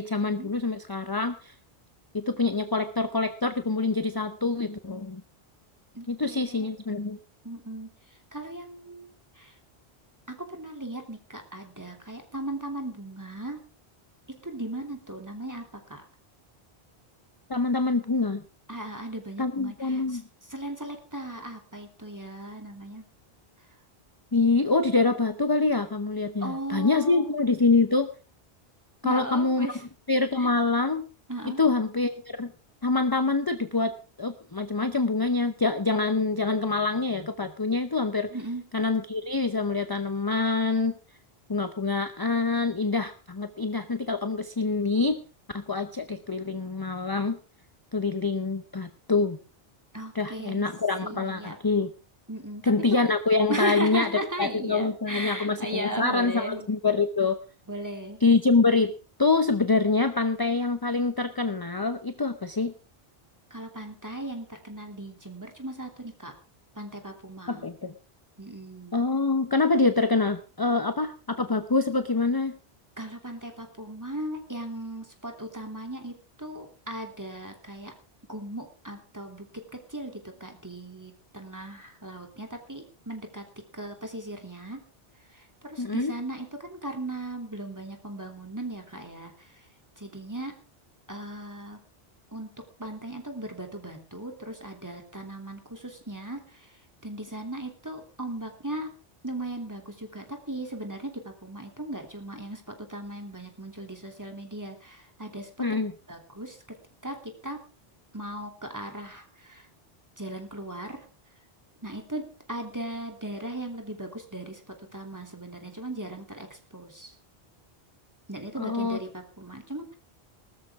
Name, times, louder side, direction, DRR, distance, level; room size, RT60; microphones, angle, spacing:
voice 1, 0.0-1.5 2.1-5.2 6.1-7.2 17.5-18.4 19.4-20.2 24.3-28.1 29.0-29.7 30.1-31.0 31.6-32.5 32.8-38.3 38.7-40.9 41.5-45.2 45.5-47.4 47.9-49.4 50.1-51.9 52.6-54.1 54.4-57.4 58.2-58.9 59.2-62.7 67.5-67.9 68.9-72.6 85.8-86.1 105.6-105.9 118.6-119.0, left 3 dB, 25° left, 10 dB, 0.8 m, -25 dB
voice 2, 5.9-6.7 7.4-7.9 8.3-9.1 9.3-9.6 10.3-13.6 14.3-16.0 18.7-20.2 20.5-23.0 26.4-27.2 29.0-29.8 30.4-30.5 31.3-31.6 38.3-38.6 49.9-50.7 51.0-51.6 52.3-52.7 53.5-56.7 57.7-58.2 63.5-66.3 66.7-67.7 68.4-69.0 73.0-77.9 78.3-83.4 83.7-84.8 85.3-89.7 90.0-90.6 91.1-91.8 92.3-92.5 92.8-98.9 99.2-105.8 106.1-106.6 107.0-107.6 108.1-109.7 110.2-111.0 111.8-117.1 118.3-119.9, right 1 dB, 15° right, 3 dB, 3.1 m, -37 dB
19.0 x 13.0 x 3.6 m, 0.34 s
omnidirectional pair, 1.0 m